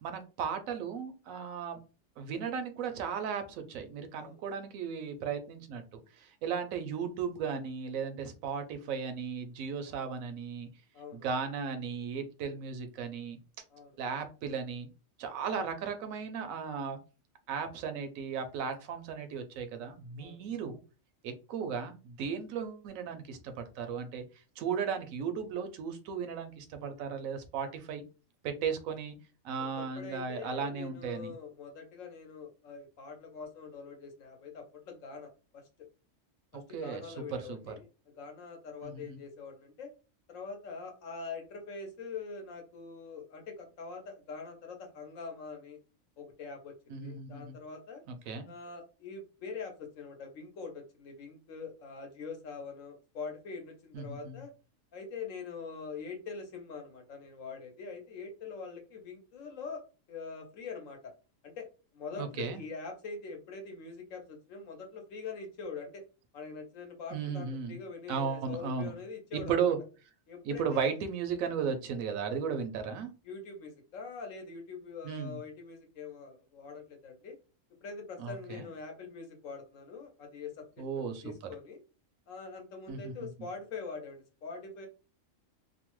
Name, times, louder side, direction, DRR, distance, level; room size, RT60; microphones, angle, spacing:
voice 1, 0.0-1.8 2.2-10.7 11.1-13.4 14.0-14.9 15.2-17.0 17.5-20.8 21.2-24.2 24.6-28.0 28.4-29.2 29.4-31.3 36.5-37.0 37.3-37.7 38.8-39.2 46.9-47.6 48.3-48.5 53.9-54.4 62.2-62.6 67.1-67.8 68.1-68.9 69.3-69.8 70.4-73.1 75.0-75.4 78.2-78.7 80.8-81.3 82.9-83.3, right 6 dB, 90° right, 7 dB, 1.0 m, -35 dB
voice 2, 10.9-11.2 13.7-14.0 20.2-20.4 29.6-35.6 36.5-37.9 38.2-39.9 40.3-45.8 46.2-48.0 48.5-54.5 54.9-59.8 60.1-61.1 61.4-61.7 61.9-66.0 66.3-69.7 70.3-70.9 73.2-77.4 77.8-81.8 82.3-84.9, left 5 dB, 75° left, 4 dB, 1.2 m, -44 dB
2.9 x 2.1 x 3.0 m, 0.33 s
omnidirectional pair, 1.4 m